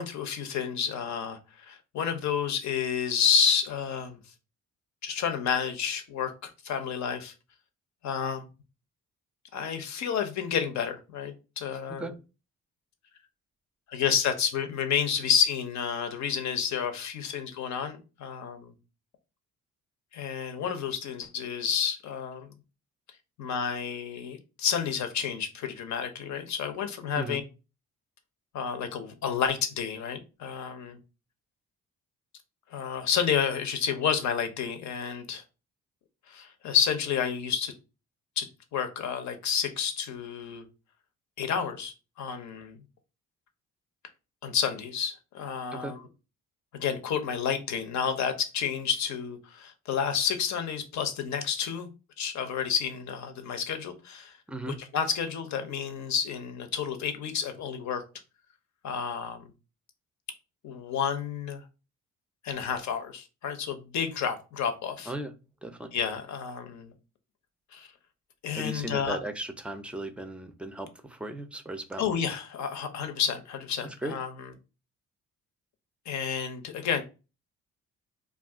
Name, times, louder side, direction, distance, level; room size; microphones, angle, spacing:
voice 1, 0.0-4.2 5.0-7.3 8.0-8.5 9.5-12.1 13.9-18.7 20.1-22.5 23.4-27.4 28.5-31.0 32.7-35.4 36.3-37.7 38.4-40.7 41.4-42.8 44.4-46.0 46.7-51.9 52.2-54.4 54.8-58.0 58.8-59.5 60.6-61.6 62.4-65.1 65.9-66.9 67.7-67.9 68.4-69.2 72.0-74.5 76.1-77.0, left 7 dB, 65° left, 0.7 m, -30 dB
voice 2, 68.5-72.1 74.0-74.2, right 1 dB, 5° right, 0.4 m, -36 dB
2.4 x 2.3 x 3.5 m
cardioid pair, 90°, 30 cm